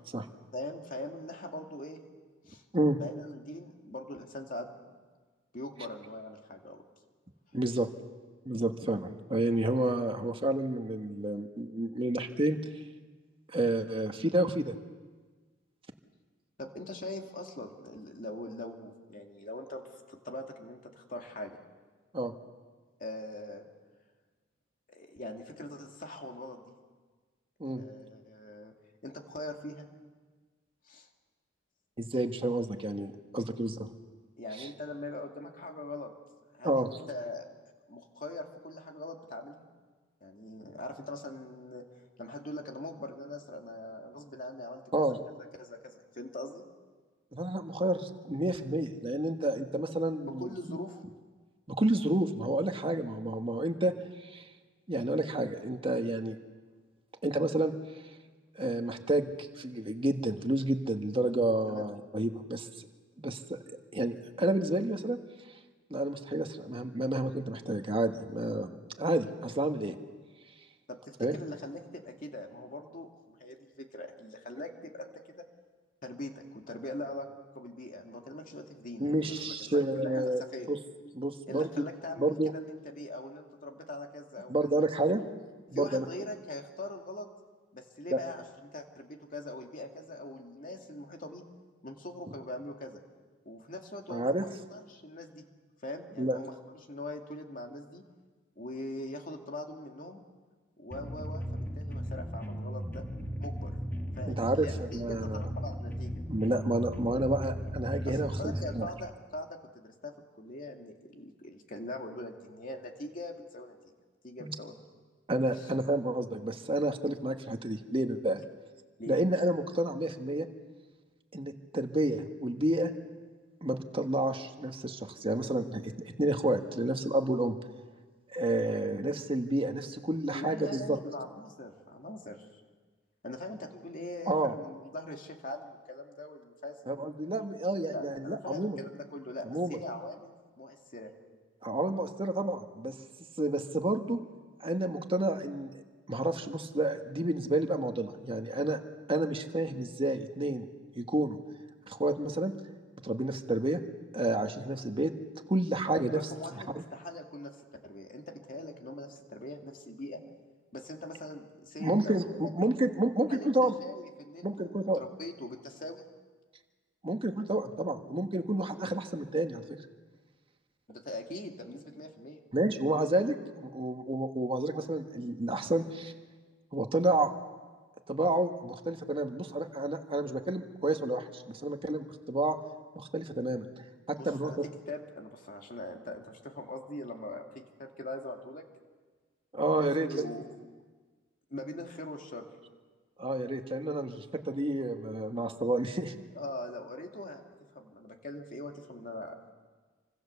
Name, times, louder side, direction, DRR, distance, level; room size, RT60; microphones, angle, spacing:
voice 1, 0.5-2.0 2.5-2.6 3.0-4.7 5.5-6.8 16.6-21.6 23.0-23.6 24.9-26.7 27.7-28.7 29.0-29.9 30.9-31.1 34.4-36.1 36.5-37.5 37.9-39.6 40.2-41.9 42.2-45.2 45.6-46.7 50.3-51.0 61.7-61.9 70.9-75.4 76.0-77.3 77.5-79.3 79.6-80.7 81.5-85.1 85.7-87.3 87.7-91.4 91.8-93.0 93.4-95.5 95.8-96.5 96.9-98.0 98.6-100.2 100.8-103.1 103.4-103.7 104.2-106.2 108.1-113.8 114.2-114.7 115.5-115.7 119.0-119.1 130.3-132.5 133.2-137.1 137.9-141.1 156.1-157.6 157.8-160.2 160.7-162.4 163.3-166.0 170.9-172.4 184.2-184.6 184.9-188.6 189.8-190.5 191.5-192.5 196.3-197.4 197.7-199.5, left 1 dB, 45° left, 3 dB, 2.4 m, -42 dB
voice 2, 7.5-7.9 8.4-12.6 13.5-14.7 22.1-22.3 27.6-27.8 32.0-33.9 34.6-34.7 36.6-36.9 44.9-45.2 47.3-50.8 51.7-53.9 54.2-54.5 54.9-56.4 57.2-57.7 58.5-62.9 63.2-63.6 63.9-65.2 65.9-68.7 69.0-69.9 71.2-71.4 79.0-80.4 80.7-80.8 81.1-81.8 82.2-82.5 84.5-85.2 85.7-86.1 88.1-88.2 94.1-94.4 96.2-96.4 104.3-105.4 106.3-108.9 114.4-114.5 115.3-118.4 119.1-120.5 121.3-122.9 123.6-125.9 126.2-127.6 128.3-131.0 134.3-134.5 136.9-138.8 139.4-139.8 141.6-143.0 143.4-144.2 144.6-145.7 146.1-148.8 149.1-150.7 150.9-151.4 151.9-152.5 153.0-153.8 154.1-155.1 155.5-156.2 156.5-156.8 161.8-163.8 164.4-165.0 167.0-169.6 172.5-176.1 176.7-177.3 178.1-182.6 182.9-183.7 184.1-184.7 189.5-190.3 193.2-196.1, right 1 dB, 30° right, 5 dB, 1.5 m, -30 dB
sound 1, 100.9-108.9, equal, 10° left, 1.6 m, -37 dB
28.5 x 25.0 x 7.0 m, 1.4 s
head